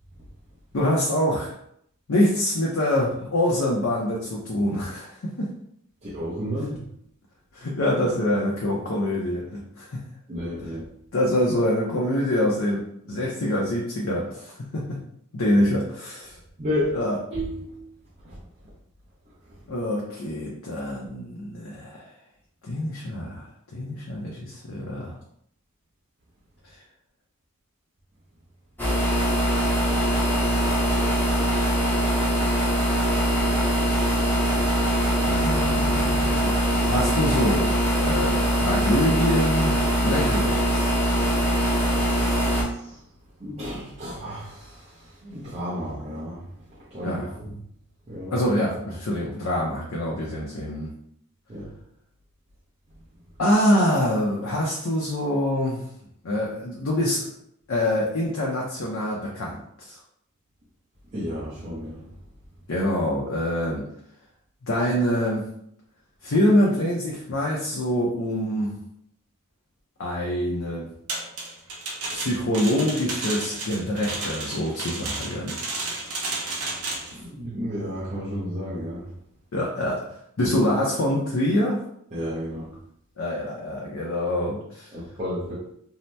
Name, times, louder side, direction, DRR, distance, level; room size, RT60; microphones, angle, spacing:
voice 1, 0.7-1.5 2.1-5.5 7.5-10.0 11.1-15.0 15.3-16.4 16.9-17.2 19.7-22.0 22.6-23.4 23.7-25.2 35.2-36.5 36.9-37.7 38.0-40.9 47.0-47.3 48.3-50.9 53.4-55.8 56.2-57.2 57.7-60.0 62.7-63.8 64.6-65.5 66.2-68.7 70.0-70.9 72.1-75.6 79.5-81.8 83.2-84.9, left 1 dB, 65° left, -4 dB, 0.6 m, -25 dB
voice 2, 6.0-6.8 10.3-10.9 16.6-17.0 17.3-17.7 18.2-18.4 41.9-43.0 43.4-44.9 45.2-46.4 46.9-47.4 48.1-48.4 51.5-51.7 61.1-62.0 77.2-79.1 82.1-82.7 84.9-85.6, equal, 30° right, -8 dB, 0.6 m, -32 dB
sound 1, 28.8-42.6, equal, 10° left, 0.6 m, -22 dB
sound 2, 71.1-77.2, right 2 dB, 85° right, 0.7 m, -32 dB
2.7 x 2.0 x 3.2 m, 0.71 s
head